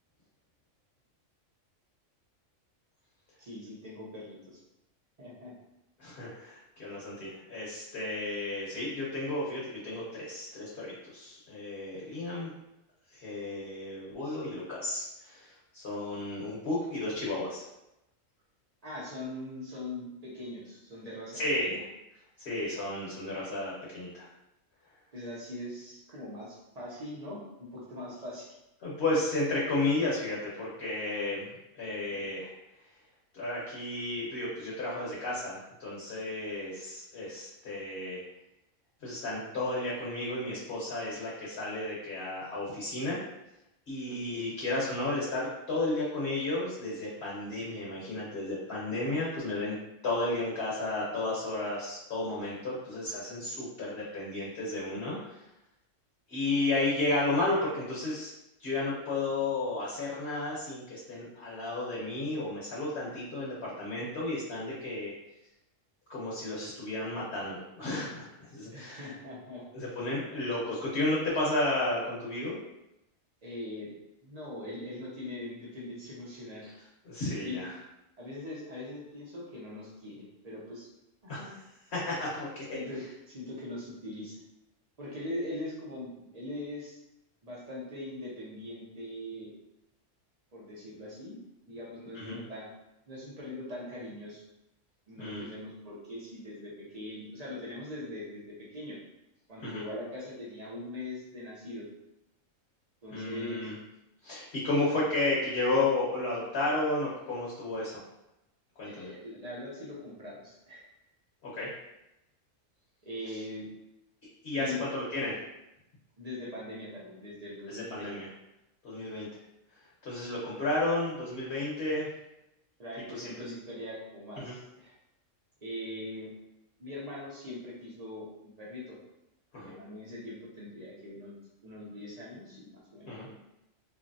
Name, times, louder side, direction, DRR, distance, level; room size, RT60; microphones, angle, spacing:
voice 1, 3.4-4.6 5.2-5.5 14.0-14.4 18.8-21.8 25.1-28.6 32.1-32.2 44.1-44.5 68.7-69.6 73.4-73.9 74.2-76.6 77.4-77.6 78.2-80.9 81.2-81.5 82.7-83.0 83.3-84.4 85.0-87.0 87.4-89.5 90.5-91.4 91.7-92.7 93.1-94.4 95.1-99.0 99.5-101.9 103.0-103.7 108.8-110.9 113.0-113.7 114.5-114.8 116.2-118.1 122.8-124.9 125.6-126.3 126.8-128.3 128.6-129.0 129.6-131.4 131.6-133.3, left 1 dB, 40° right, -5 dB, 0.7 m, -41 dB
voice 2, 6.0-12.5 13.1-17.6 21.3-21.8 22.4-24.3 28.8-31.5 31.7-32.5 33.3-38.2 39.0-43.2 43.9-49.8 50.0-55.4 56.3-58.3 58.6-65.1 66.1-69.1 69.7-72.6 76.6-76.7 77.0-77.7 81.3-81.5 81.9-82.6 92.1-92.4 95.2-95.4 99.6-99.8 103.1-103.7 104.2-108.0 108.8-109.1 111.4-111.7 114.4-115.4 117.7-118.2 118.8-119.3 120.0-122.1 123.1-123.5 124.4-124.5 129.5-129.7 133.1-133.3, left 2 dB, 55° left, -6 dB, 1.0 m, -33 dB
3.0 x 2.5 x 2.6 m, 0.89 s
omnidirectional pair, 1.3 m